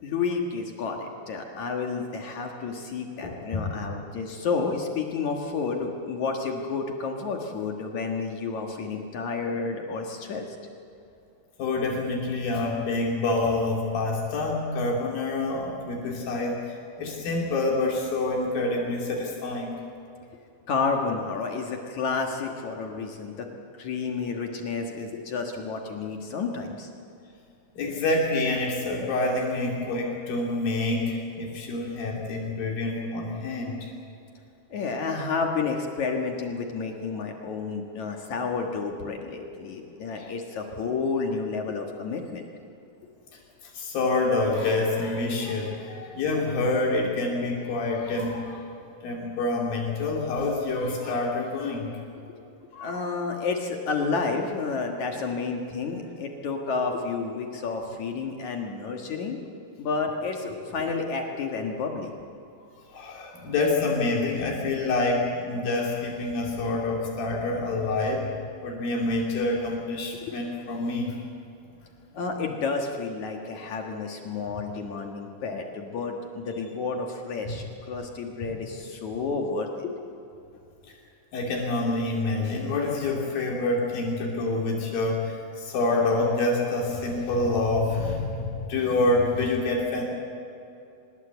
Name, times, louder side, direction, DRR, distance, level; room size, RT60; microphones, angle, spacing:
voice 1, 0.0-10.6 20.7-23.5 23.8-26.9 33.6-33.7 34.7-42.5 52.8-59.4 59.8-62.1 70.2-70.4 72.1-79.9, left 4 dB, 60° left, 2 dB, 2.8 m, -30 dB
voice 2, 3.2-3.8 11.6-16.6 17.0-19.8 27.8-33.9 40.2-40.3 43.3-43.4 43.7-48.6 49.0-51.9 52.7-53.1 62.9-68.3 68.6-71.2 81.3-90.0, left 2 dB, 85° left, -1 dB, 4.4 m, -27 dB
23.5 x 21.0 x 8.2 m, 2.7 s
omnidirectional pair, 4.0 m